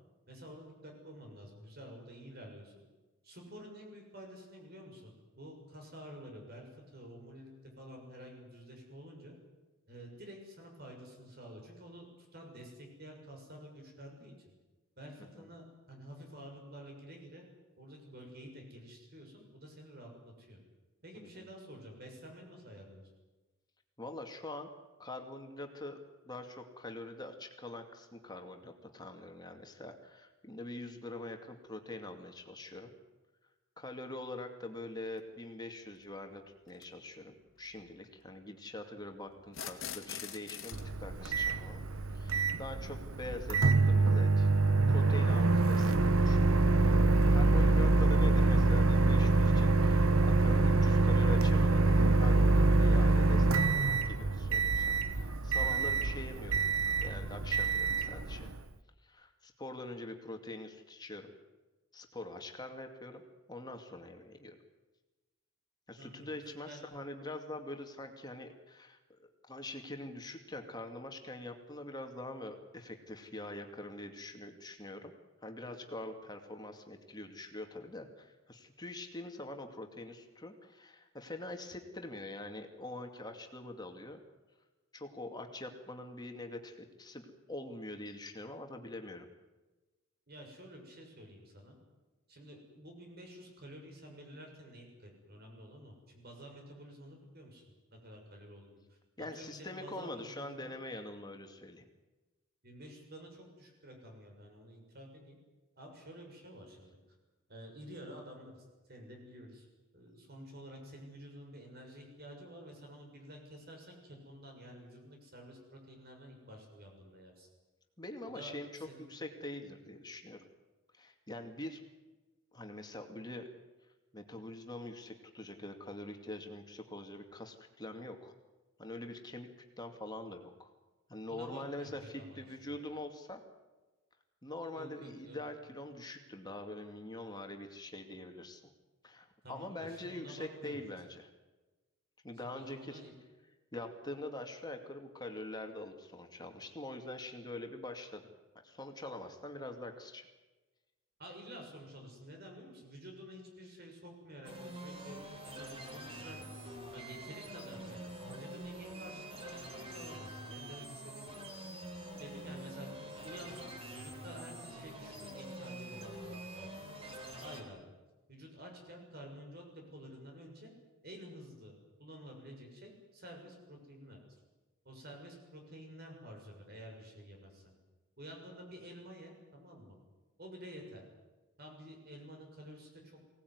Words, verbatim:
Mesela dikkatli olman lazım. Güzel, orada iyi ilerliyorsun. Sporun en büyük faydası ne biliyor musun? Bu kas ağrıları, bel fıtığı, omurilikte falan herhangi bir düzleşme olunca e, direkt sana faydasını sağlıyor. Çünkü onu tutan, destekleyen kaslar da güçlendiği için bel fıtığına hani hafif ağırlıklarla gire gire oradaki bölgeyi de geliştiriyorsun. Bu da seni rahatlatıyor. Peki bir şey daha soracağım. Beslenmeni nasıl ayarlıyorsun? Valla şu an karbonhidratı daha çok kaloride açık kalan kısmı karbonhidratla tamamlıyorum. Yani mesela günde bir yüz grama yakın protein almaya çalışıyorum. Kalori olarak da böyle bin beş yüz civarında tutmaya çalışıyorum şimdilik. Hani gidişata göre baktığım takdirde bir şey değişmiyor. Bir tık daha kısacağım ama. Daha çok beyaz et, kırmızı et, protein ağırlıklı besleniyorum şu an. Karbonhidratta da nedir mesela bin beş yüz için atıyorum üç yüz kalori açamıyorum. Karbonhidratı yağla besleniyorum gibi söyleyeyim sana. Sabahları bir şey yemiyorum. Yani akşam yiyorum sadece. Spordan önce bir proteinli süt içiyorum. Sporu aç karnına yapıyorum. Ondan sonra yemeği yiyorum. Ya Hı sütü hı. de içmezsem Yani hani biraz daha böyle sanki hani kan şekerim düşükken, karnım açken yaptığımda biraz daha mı efektif yağ yakarım diye düşünü- düşünüyorum. Hani birazcık ağırlık performansımı etkiliyor, düşürüyor tabii de. Ha, sütü içtiğim zaman o proteinli sütü ha, fena hissettirmiyor. Yani o anki açlığımı da alıyor. Çok o aç yatmanın bir negatif etkisi olmuyor diye düşünüyorum ama da bilemiyorum. ya şöyle bir şey söyleyeyim sana. Şimdi bu bin beş yüz kaloriyi sen belirlerken neye dikkat ettin? Önemli olan o. Şimdi bazal metabolizmanı biliyor musun? Ne kadar kalori olduğunu. Yani Atıyorum senin sistemik bazal olmadı. Şu an deneme metabolizman yanılma öyle söyleyeyim. bin beş yüz bana çok düşük bir rakam geldi. Hani onu itiraf edeyim. Abi şöyle bir şey var şimdi. Ee, iri yarı adamlarız. Seni de biliyoruz. Ee, sonuç olarak senin vücudunun bir enerji ihtiyacı var ve sen onu birden kesersen ketondan, yani vücudundaki serbest proteinlerden ilk başta uyandığında yersin. Benim Bu ama da şeyim çok senin yüksek değildir diye düşünüyorum. Yani bir hani mesela öyle metabolizmamı yüksek tutacak ya da kalori ihtiyacım yüksek olacak bir kas kütlem yok. Hani öyle bir kemik kütlem falan da yok. Hani ona normalde mesela bakmıyoruz fit ama bir işte. vücudum olsa normalde Yok bir yok ideal öyle. kilom düşüktür. Daha böyle minyonvari bir şey diyebilirsin. Ama Tamam da bence şimdi ona yüksek değil bakmıyoruz işte. bence. Çünkü daha Şimdi önceki orada il- yaptığımda da aşağı yukarı bu kalorilerde alıp sonuç almıştım. O yüzden şimdi öyle bir başladım. Hani sonuç alamazsam biraz daha kısacağım. ha illa sonuç alırsın. Neden biliyor musun? Vücuduna hiçbir şey sokmayarak ve sürekli kullanırsan sen ha, yeteri kadar vücudun emeği karşılığında sonuç alamazsın. Benim demek istediğim o. Dedim yani mesela uyandım. Vücutta herkes şey düşünür. Et yağları var vücutta. Hayır abi. Vücut açken karbonhidrat depolarından önce en hızlı kullanılabilecek şey serbest proteinlerdir. O serbest proteinler harcanır eğer bir şey yemezsen. Uyandığında bir elma ye, tamam mı? O bile yeter. Tam bir elmanın kalorisi de çok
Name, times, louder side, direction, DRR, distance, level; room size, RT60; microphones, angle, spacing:
voice 1, 0.3-2.7 3.2-7.5 7.8-9.3 9.9-12.0 12.3-14.3 15.0-17.4 17.8-20.6 21.0-23.0 47.4-48.0 65.9-66.8 90.3-91.8 92.3-97.6 97.9-100.7 102.6-105.4 105.8-107.0 107.5-109.7 109.9-117.5 118.3-119.1 131.3-132.8 134.7-135.4 139.4-141.0 142.4-143.1 151.2-156.5 156.9-161.6 162.2-166.7 167.4-167.9 168.3-170.7 171.0-171.7 172.0-174.2 174.9-177.7 178.2-180.0 180.4-181.0 181.6-183.2, equal, 50° right, 2 dB, 6.8 m, -50 dB
voice 2, 21.1-21.5 24.0-24.7 25.0-26.0 26.2-32.9 33.8-41.8 42.1-46.5 46.9-56.6 57.0-58.5 59.0-61.3 61.9-63.2 63.5-64.6 65.9-75.1 75.4-84.2 84.9-89.3 99.2-101.9 118.0-120.5 120.9-121.8 122.5-123.5 124.1-128.3 128.8-129.5 129.8-130.7 131.1-133.4 134.4-138.6 139.0-141.3 142.2-143.0 143.7-148.3 148.6-150.3, left 2 dB, 20° left, 5 dB, 2.5 m, -44 dB
sound 1, 35.2-35.3 36.7-36.8 39.5-40.8, left 9 dB, 70° left, 2.2 m, -43 dB
Microwave oven, 40.7-58.7, right 3 dB, 90° right, 1.1 m, -26 dB
sound 2, 154.4-167.6, right 1 dB, 25° right, 4.0 m, -46 dB
24.0 x 19.0 x 9.7 m, 1.2 s
head